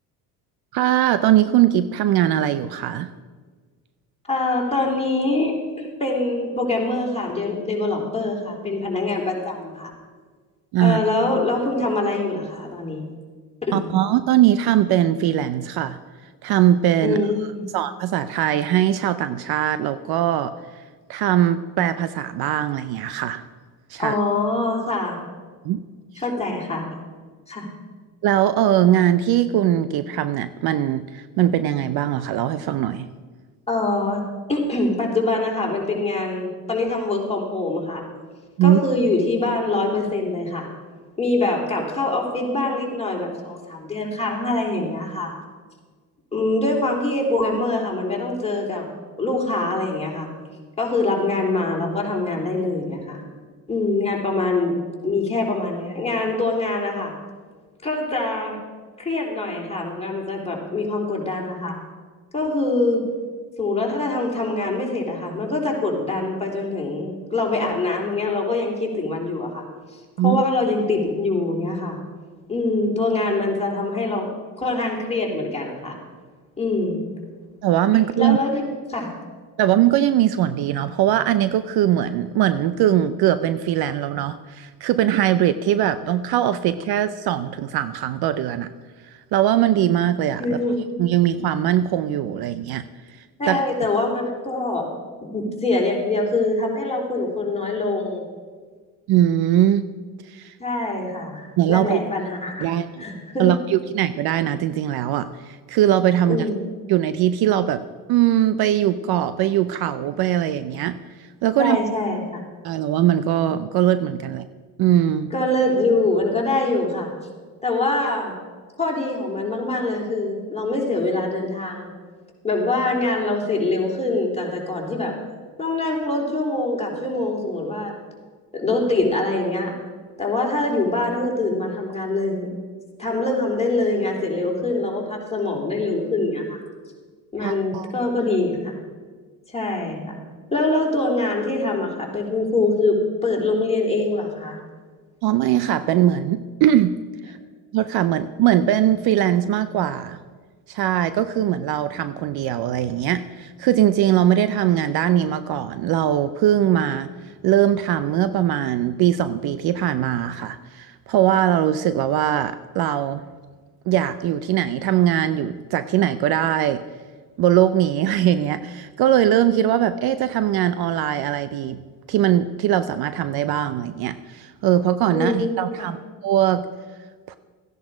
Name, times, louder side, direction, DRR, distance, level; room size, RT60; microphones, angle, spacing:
voice 1, 0.7-3.1 10.7-11.0 13.7-16.0 16.4-17.2 17.7-20.5 21.1-23.4 23.9-24.2 25.6-25.8 28.2-33.1 38.6-38.8 70.2-70.4 77.6-78.4 79.6-88.7 89.3-90.4 91.0-92.8 93.5-93.6 99.1-99.8 100.3-100.5 101.6-102.0 102.6-103.0 103.4-106.5 106.9-107.8 108.1-111.8 112.6-114.5 114.8-115.3 137.4-137.9 145.2-147.0 147.2-147.4 147.7-150.2 150.7-157.1 157.4-163.3 163.9-166.8 167.4-171.8 172.1-176.0 176.2-176.7 177.3-177.4, right 12 dB, 55° right, 13 dB, 0.7 m, -20 dB
voice 2, 4.3-9.9 10.8-13.0 13.7-13.8 17.0-17.6 24.0-25.2 26.2-26.8 27.5-27.7 33.7-34.2 34.5-38.0 38.6-40.7 41.2-45.3 46.3-48.9 49.2-50.3 50.8-53.2 53.7-54.8 55.0-57.1 57.8-58.6 59.0-61.8 62.3-63.0 63.6-69.7 69.9-72.0 72.5-74.3 74.6-76.0 76.6-77.0 78.2-79.1 90.4-90.8 93.4-94.8 95.2-98.2 100.6-102.7 103.0-103.5 106.3-106.6 111.6-112.4 115.3-117.1 117.6-118.3 118.8-121.9 122.4-125.1 125.6-127.9 128.5-129.7 130.2-132.5 133.0-136.6 137.3-138.8 139.5-140.2 140.5-144.6 175.1-175.5 175.8-175.9, left 2 dB, 15° left, -1 dB, 3.7 m, -24 dB
14.5 x 10.5 x 5.0 m, 1.5 s
supercardioid pair, 75°, 45 cm